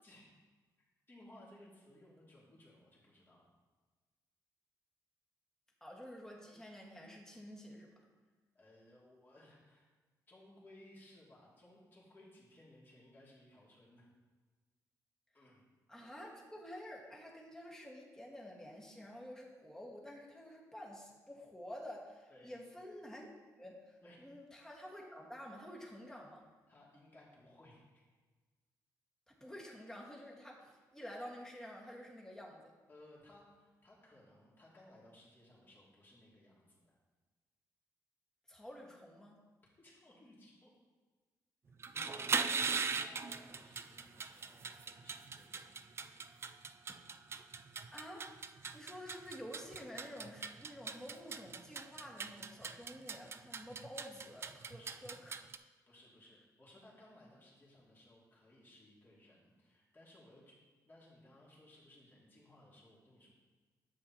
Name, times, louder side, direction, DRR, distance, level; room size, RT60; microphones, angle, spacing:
voice 1, 0.8-3.5 8.5-9.9 10.3-14.1 15.3-15.6 22.3-22.6 24.0-24.2 26.7-28.0 32.9-37.0 39.8-40.7 41.9-45.8 54.7-55.0 55.9-60.6 60.8-63.3, left 1 dB, 30° left, -5 dB, 2.5 m, -61 dB
voice 2, 5.8-7.9 15.9-23.3 23.6-26.4 29.3-32.7 38.5-39.4 46.9-47.0 47.9-55.3, equal, 10° left, -2 dB, 1.6 m, -50 dB
sound 1, 41.7-55.6, right 5 dB, 35° right, 0.4 m, -40 dB
9.9 x 7.6 x 2.9 m, 1.3 s
cardioid pair, 100°, 7 cm